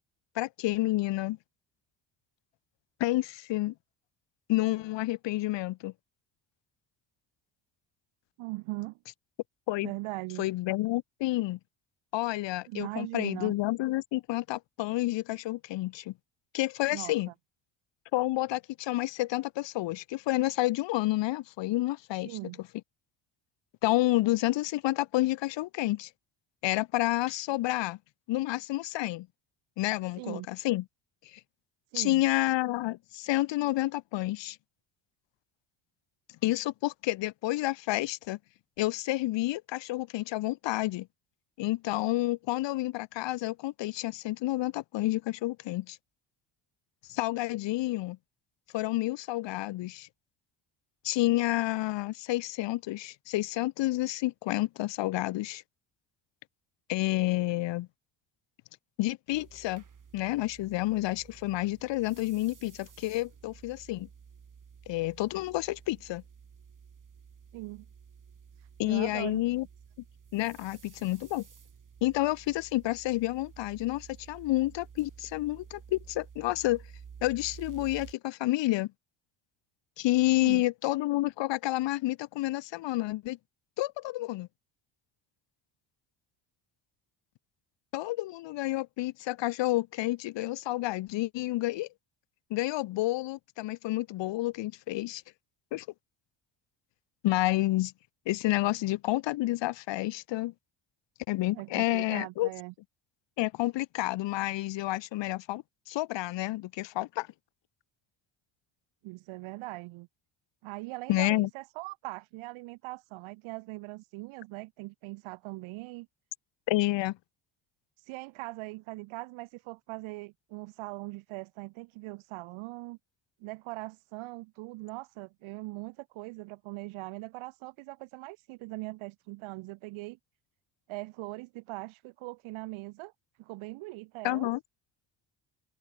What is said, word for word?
Pra quê, menina? Pense num arrependimento. Uhum, Foi, verdade. foi bem assim. Olha, eu comprei Imagina. duzentos e cinquenta pães de cachorro-quente. Que foi assim, Nossa, vamos botar que tinha umas setenta pessoas, que foi aniversário de um ano, né? Foi uma festa sim. que eu fiz. Então, duzentos e cinquenta pães de cachorro-quente. Era para sobrar, no máximo cem, né? Vamos Sim, colocar assim. sim. Tinha cento e noventa pães. Isso porque depois da festa eu servi cachorro-quente à vontade. Então, quando eu vim para casa, eu contei, tinha cento e noventa pães de cachorro-quente. Salgadinho, foram mil salgados. Tinha seiscentos, seiscentos e cinquenta salgados. É, De pizza, né? Nós fizemos, acho que foi mais de trezentas mini pizza, porque eu fiz assim. é, todo mundo gosta de pizza. Sim. Eu E adoro. aí, né? A pizza é muito bom. Então eu fiz assim, para servir à vontade. Nossa, tinha muita pizza, muita pizza. Nossa, eu distribuí aqui com a família Sim. que todo mundo ficou com aquela marmita comendo a semana. Dei tudo pra todo mundo. Todo mundo ganhou pizza, cachorro quente, ganhou salgadinho, ganhou, ganhou bolo, que também foi muito bolo que a gente fez. Mas esse negócio de contabilizar a festa é bem É é, complicado, é. é complicado, mas eu acho melhor fal- sobrar, né, do que faltar, Isso é verdade. Aí, além da, né? isso é só uma parte, né? Alimentação. Aí tem as lembrancinhas, né? Que tem que pensar também. É, Se é em casa, aí faz em casa, mas se for fazer um salão de festa, aí tem que ver o salão, decoração, tudo. Nossa, é muita coisa para planejar. Minha decoração, eu fiz a coisa mais simples da minha festa de trinta anos. Eu peguei é, flores de plástico e coloquei na mesa. Ficou bem bonita elas. aham,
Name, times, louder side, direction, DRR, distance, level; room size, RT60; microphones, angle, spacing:
voice 1, 0.4-1.4 3.0-3.7 4.5-5.9 9.7-9.9 10.4-11.6 12.1-16.1 16.5-17.3 18.1-22.4 23.8-26.1 26.6-28.0 28.3-29.3 29.8-30.8 31.2-31.4 31.9-34.6 36.4-38.4 38.8-41.1 41.6-46.0 47.1-48.2 48.7-50.1 51.0-55.6 56.9-57.9 59.0-59.8 60.1-64.1 64.9-66.2 68.8-69.7 70.3-71.4 72.0-76.8 77.2-78.9 80.0-83.4 83.8-84.5 87.9-91.9 92.5-95.2 95.7-95.9 97.2-97.9 98.3-100.5 101.3-102.5 103.4-107.3 111.1-111.5 116.7-117.2 134.2-134.6, left 17 dB, 65° left, 0.8 m, -29 dB
voice 2, 8.4-9.0 9.8-10.5 12.7-13.5 16.9-17.1 22.2-22.6 30.2-30.5 31.9-32.2 67.5-67.9 68.6-69.4 80.3-80.6 101.5-102.7 109.0-110.1 110.6-116.1 118.0-123.0 123.4-130.2 130.9-133.1 133.4-134.5, right 22 dB, 90° right, 1.6 m, -40 dB
sound 1, 59.3-78.1, right 6 dB, 40° right, 6.8 m, -52 dB
open air
cardioid pair, 85°, 47 cm